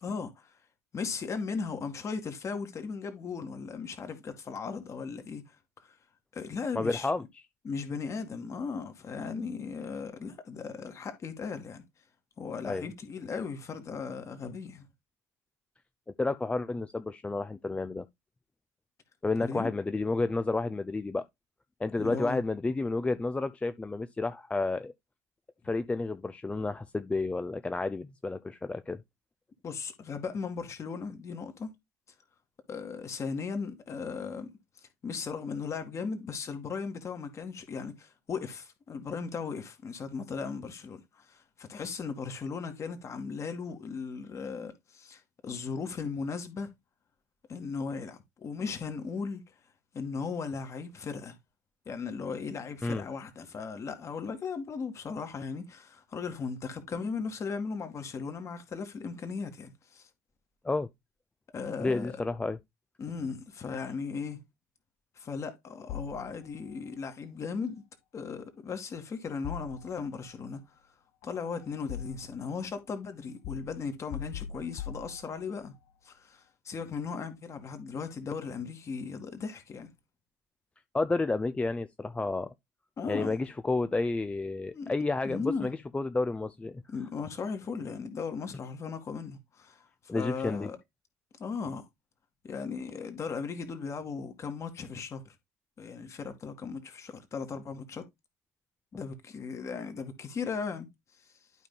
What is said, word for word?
اه، ميسي قام منها وقام شايط الفاول تقريبا، جاب جون ولا مش عارف جت في العارضة ولا ايه. آه، لا ما مش بيرحمش. مش بني آدم، اه فيعني آه، لا ده الحق يتقال يعني. هو لعيب ايوه. تقيل قوي، فردة غبية. انت رايك في حوار ان ساب برشلونه راح انتر ميامي ده؟ بما انك ليه؟ واحد مدريدي، من وجهه نظر واحد مدريدي بقى، يعني انت دلوقتي واحد اه، مدريدي، من وجهه نظرك شايف لما ميسي راح آه، فريق تاني غير برشلونه، حسيت بايه؟ ولا كان عادي بالنسبه لك مش فارقه كده؟ بص، غباء من برشلونة دي نقطة. آه ثانيا، آه ميسي رغم انه لاعب جامد بس البرايم بتاعه ما كانش يعني، وقف البرايم بتاعه، وقف من ساعة ما طلع من برشلونة. فتحس ان برشلونة كانت عامله له ال- آه، الظروف المناسبة ان هو يلعب. ومش هنقول ان هو لعيب فرقة، يعني اللي هو ايه لعيب فرقة امم. واحدة، فلا اقول لك لا برضه بصراحة يعني. راجل في منتخب كان بيعمل نفس اللي بيعمله مع برشلونة مع اختلاف الامكانيات يعني. اه، دي دي آه صراحه ايوه. امم فيعني ايه، فلا هو عادي لعيب جامد. آه بس الفكرة ان هو لما طلع من برشلونة، طلع هو اتنين وتلاتين سنة، هو شطب بدري والبدني بتاعه ما كانش كويس، فده أثر عليه بقى. سيبك من ان هو قاعد بيلعب لحد دلوقتي الدوري الامريكي ضحك يعني. اه، الدوري الامريكي يعني الصراحه، يعني ما اه. يجيش في قوه اي اي حاجه. بص، ما آه. يجيش في قوه الدوري المصري. هو صباح الفل يعني، الدوري المصري حرفيا اقوى منه. ف الايجيبشن ليج. اه يعني الدوري الامريكي دول بيلعبوا كام ماتش في الشهر؟ يعني الفرقه بتلعب كام ماتش في الشهر؟ تلات اربع ماتشات. ده بك... يعني ده بالكتير أوي يعني.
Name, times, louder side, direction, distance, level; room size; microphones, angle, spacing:
voice 1, 0.0-0.5 0.9-5.6 6.3-7.1 7.6-11.8 12.4-14.9 19.4-19.7 22.0-22.4 29.6-31.7 32.7-34.5 35.0-46.7 47.5-49.5 49.9-51.4 51.9-60.1 61.5-62.2 63.0-64.4 65.2-67.8 68.1-70.6 71.2-75.7 76.0-79.9 83.0-83.4 84.7-84.9 85.2-85.7 86.9-90.8 91.4-91.8 92.4-95.3 95.8-98.1 98.9-100.9, left 5 dB, 35° left, 2.0 m, -37 dB
voice 2, 6.7-7.2 12.6-12.8 16.2-18.0 19.2-21.2 21.8-24.9 25.6-29.0 52.8-53.0 60.6-60.9 61.8-62.6 80.9-82.5 83.1-86.8 90.1-90.7, left 3 dB, 15° left, 0.6 m, -31 dB
sound 1, 65.9-66.8 69.4-70.3 71.2-72.5 73.4-75.7, left 8 dB, 60° left, 0.6 m, -41 dB
12.0 x 5.2 x 2.2 m
figure-of-eight pair, 60°, 8 cm